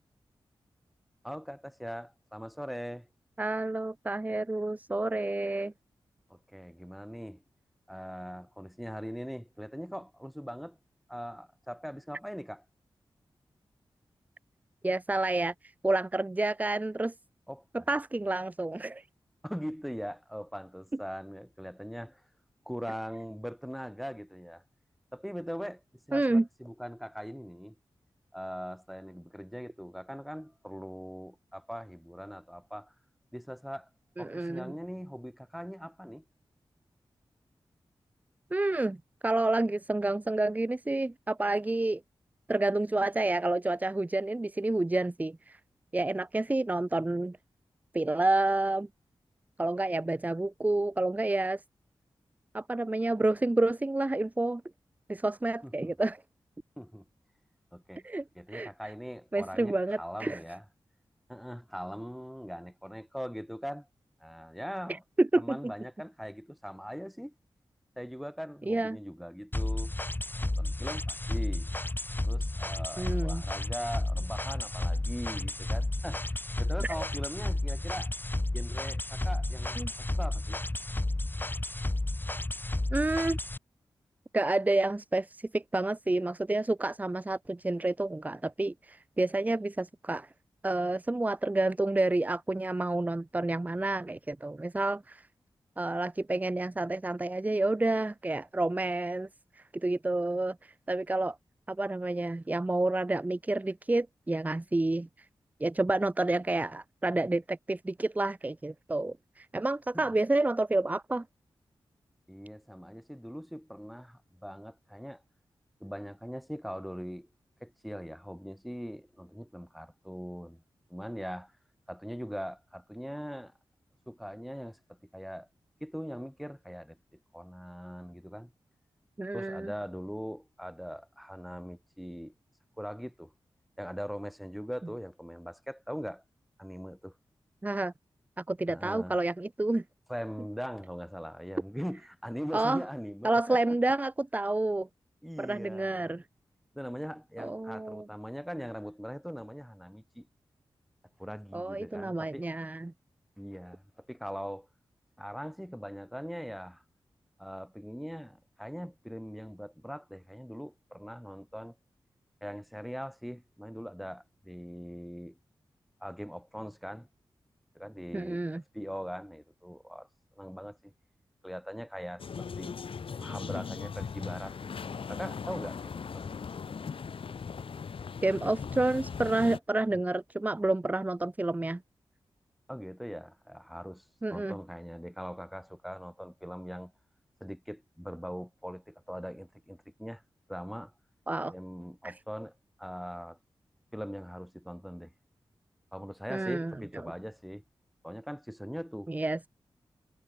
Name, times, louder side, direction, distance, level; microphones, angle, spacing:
voice 1, 1.2-3.1 6.3-7.4 7.9-10.8 11.1-12.6 17.5-17.8 19.4-22.2 22.7-24.6 25.1-25.8 26.1-27.8 28.3-32.9 33.3-33.9 34.2-36.2 55.6-55.9 56.8-57.0 57.7-58.1 58.3-60.6 61.3-63.9 64.2-65.0 65.4-67.3 68.0-69.9 70.4-71.7 72.3-76.2 76.6-78.1 78.5-80.6 109.9-110.1 112.3-115.2 115.8-117.3 117.6-120.6 120.9-121.5 121.9-123.5 124.1-125.5 125.8-127.0 127.3-128.5 129.3-132.3 132.8-133.3 133.8-136.2 136.6-137.1 138.7-139.2 140.1-143.8 145.2-146.1 146.7-150.3 151.2-152.4 153.4-154.7 155.2-156.8 157.4-161.7 162.4-165.4 166.0-167.1 167.7-168.4 168.7-170.1 170.4-170.9 171.4-172.7 173.2-176.3 182.7-184.0 184.3-186.9 187.4-190.2 190.5-190.9 191.5-192.5 192.8-193.4 193.9-195.1 195.9-197.6 198.0-199.1, equal, ahead, 6.3 m, -41 dB
voice 2, 3.4-5.7 14.8-17.1 17.7-19.1 26.1-26.5 34.2-34.7 38.5-42.0 42.5-45.6 45.9-47.4 47.9-48.9 49.6-51.6 52.5-54.6 55.1-56.2 58.0-58.2 58.5-58.7 59.3-60.4 65.2-65.7 68.7-69.0 73.0-73.4 76.8-76.9 79.8-79.9 82.9-83.4 84.3-90.3 90.6-95.3 95.8-99.3 99.5-101.4 101.7-105.3 105.6-111.3 129.2-129.7 137.6-137.9 138.4-139.8 142.5-142.8 143.2-144.9 145.4-146.2 147.4-148.0 151.5-152.9 168.1-168.6 178.2-181.8 184.2-184.6 191.3-191.5 192.0-192.1 196.3-196.7 199.1-199.5, right 2 dB, 15° right, 0.5 m, -29 dB
sound 1, 69.5-83.6, left 2 dB, 20° left, 2.1 m, -32 dB
Tokyo - Hiroo street, 172.2-179.6, left 6 dB, 80° left, 3.3 m, -39 dB
cardioid pair, 60°, 9 cm